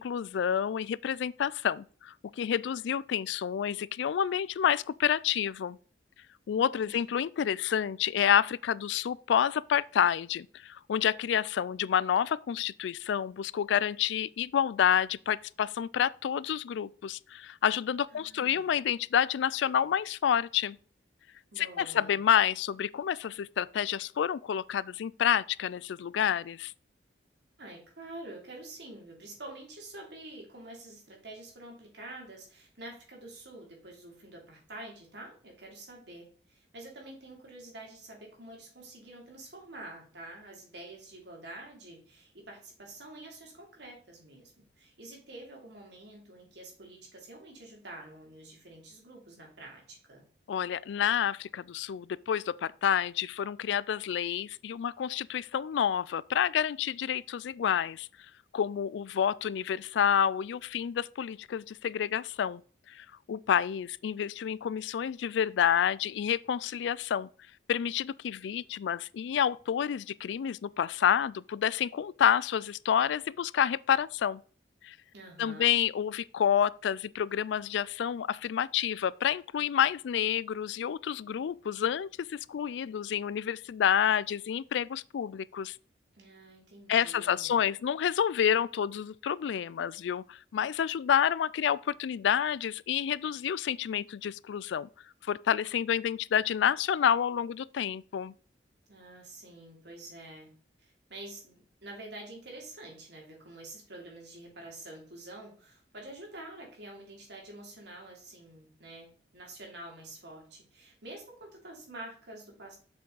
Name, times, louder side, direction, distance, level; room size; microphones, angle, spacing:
voice 1, 0.0-5.8 6.5-20.8 21.6-26.7 50.5-58.1 58.5-62.6 62.9-67.3 67.7-74.4 74.8-75.0 75.4-85.8 86.9-94.9 95.3-98.3, left 9 dB, 80° left, 0.3 m, -29 dB
voice 2, 18.1-18.6 21.5-22.1 27.6-50.2 75.1-75.7 86.1-87.6 98.9-100.5 100.8-112.8, right 2 dB, 70° right, 3.0 m, -47 dB
7.5 x 5.9 x 4.0 m
head